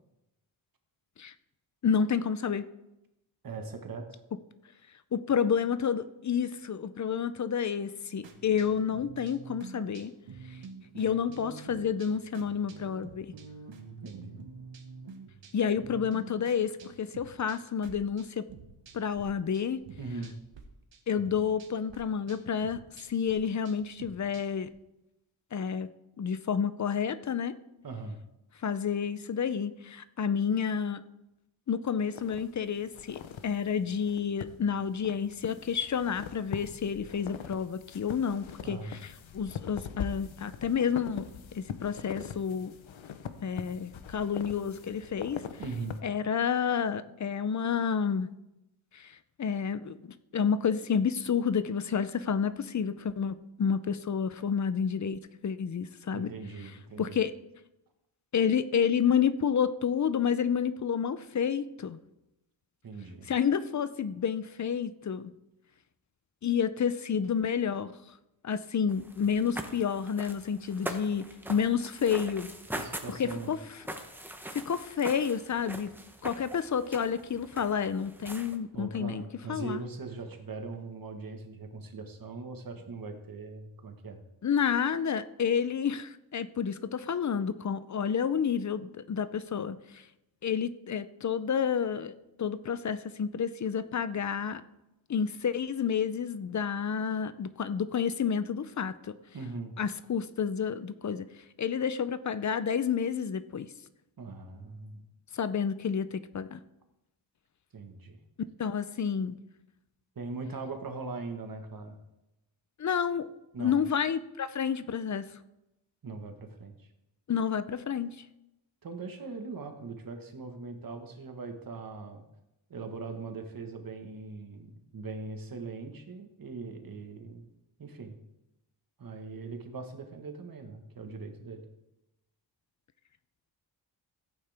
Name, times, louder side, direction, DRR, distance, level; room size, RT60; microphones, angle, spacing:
voice 1, 1.8-2.7 5.1-10.1 10.9-13.3 15.5-18.4 18.9-19.8 21.1-24.7 25.5-25.9 26.2-27.5 28.6-31.0 31.7-42.7 43.4-45.4 46.0-48.3 48.9-49.1 49.4-56.3 57.0-57.3 58.3-62.0 63.3-65.3 66.4-67.9 68.4-72.5 73.1-73.8 74.5-75.9 76.2-79.2 79.5-79.8 84.4-90.0 90.4-94.6 95.1-99.1 99.8-101.3 101.6-103.7 105.3-106.6 108.6-109.4 112.8-113.3 113.6-115.3 117.3-118.2, left 7 dB, 40° left, 13 dB, 0.5 m, -30 dB
voice 2, 3.4-4.2 14.0-14.4 20.0-20.3 27.8-28.2 38.6-39.0 45.6-46.0 56.1-57.2 62.8-63.3 72.8-73.6 78.7-84.2 99.3-99.8 104.2-105.0 107.7-108.2 110.1-112.0 113.5-113.8 116.0-116.9 118.8-122.2 122.7-127.5 127.8-128.2 129.0-131.6, right 4 dB, 45° right, 5 dB, 1.4 m, -40 dB
sound 1, 8.2-19.3 19.5-20.6 20.9-24.7, right 5 dB, 70° right, 1.3 m, -48 dB
sound 2, 32.1-46.0, left 7 dB, 75° left, 0.9 m, -43 dB
sound 3, 68.9-78.6, right 1 dB, 5° right, 0.7 m, -42 dB
15.5 x 8.7 x 3.4 m, 0.91 s
wide cardioid pair, 180°, 47 cm